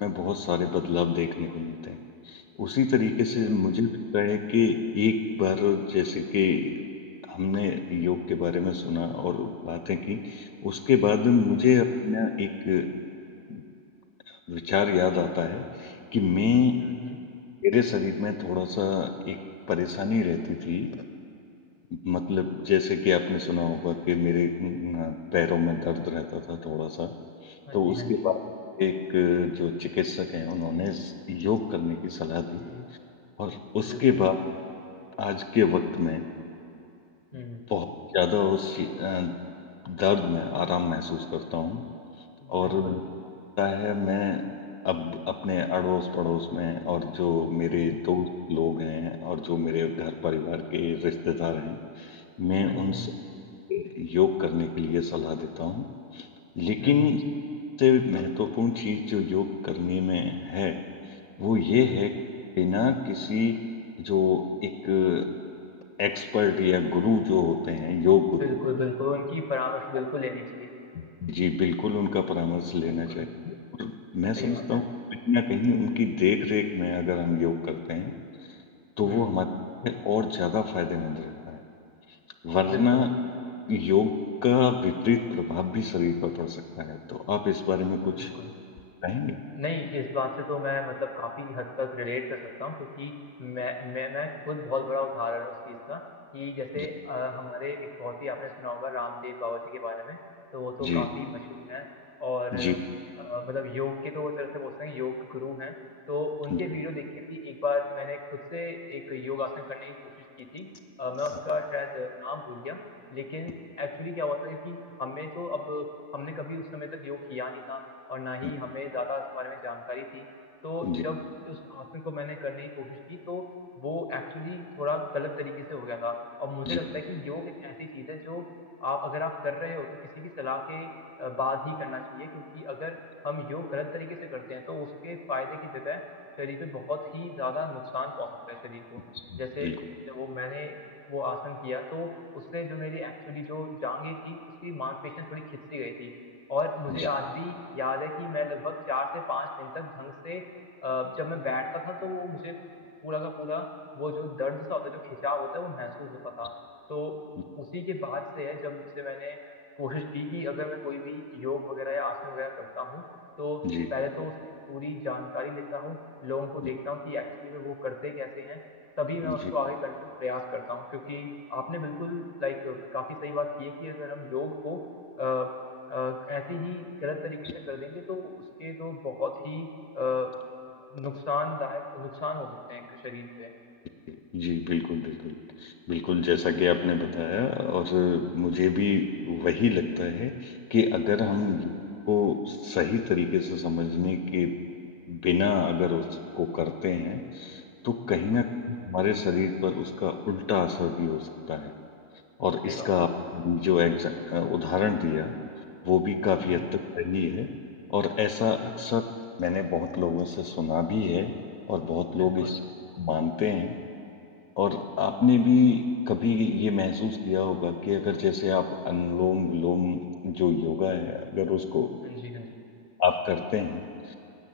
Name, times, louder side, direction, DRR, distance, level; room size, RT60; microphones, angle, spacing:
voice 1, 0.0-2.0 2.2-6.8 7.2-12.9 13.5-13.6 14.3-16.8 17.6-19.4 19.7-20.9 21.9-27.1 27.4-28.4 28.8-32.6 33.4-34.3 35.2-36.2 37.7-37.9 38.1-39.3 39.8-41.8 42.5-43.0 43.6-44.4 44.8-53.1 53.7-55.9 56.1-56.3 56.6-57.2 57.8-60.8 61.1-62.1 62.6-63.6 64.0-65.3 66.0-68.6 70.9-74.8 75.3-78.1 78.5-78.6 79.0-79.5 79.8-81.6 82.4-83.1 83.7-84.1 84.4-88.3 89.0-89.4 96.8-96.9 100.8-101.1 102.5-102.8 106.5-106.6 118.4-118.5 120.8-121.0 126.7-126.8 139.3-139.8 146.9-147.1 163.6-163.9 169.2-169.4 184.1-191.7 192.1-194.5 195.1-198.4 198.9-201.7 202.4-205.3 205.8-207.5 207.9-209.0 209.4-211.3 211.7-212.6 213.0-213.8 214.6-221.9 223.0-224.2, left 7 dB, 70° left, 9 dB, 0.9 m, -26 dB
voice 2, 16.8-17.2 27.7-28.3 32.6-32.9 33.8-34.2 37.3-37.6 42.4-43.0 47.7-48.0 52.6-53.2 56.8-57.2 61.7-62.0 68.4-70.7 72.8-73.3 74.4-74.8 79.0-79.3 82.7-83.1 88.1-88.5 89.5-96.0 96.3-100.2 100.5-101.9 102.2-102.8 103.2-105.7 106.1-110.0 110.4-110.7 111.0-112.8 113.1-115.9 116.1-117.8 118.1-120.3 120.6-121.2 121.5-123.5 123.8-128.4 128.8-129.9 130.2-130.9 131.2-133.0 133.2-136.0 136.4-139.0 139.3-139.7 140.1-140.8 141.1-146.1 146.5-150.4 150.8-152.5 153.0-153.7 153.9-156.5 156.9-157.2 157.6-159.4 159.8-163.0 163.4-168.6 169.0-174.8 175.2-175.5 175.9-179.7 179.9-180.3 180.9-183.5 191.3-191.5 198.1-198.4 202.7-202.9 206.4-206.6 208.6-208.7 212.1-212.5 222.0-222.6, left 3 dB, 45° left, 5 dB, 0.5 m, -34 dB
16.5 x 6.5 x 9.0 m, 2.7 s
omnidirectional pair, 1.7 m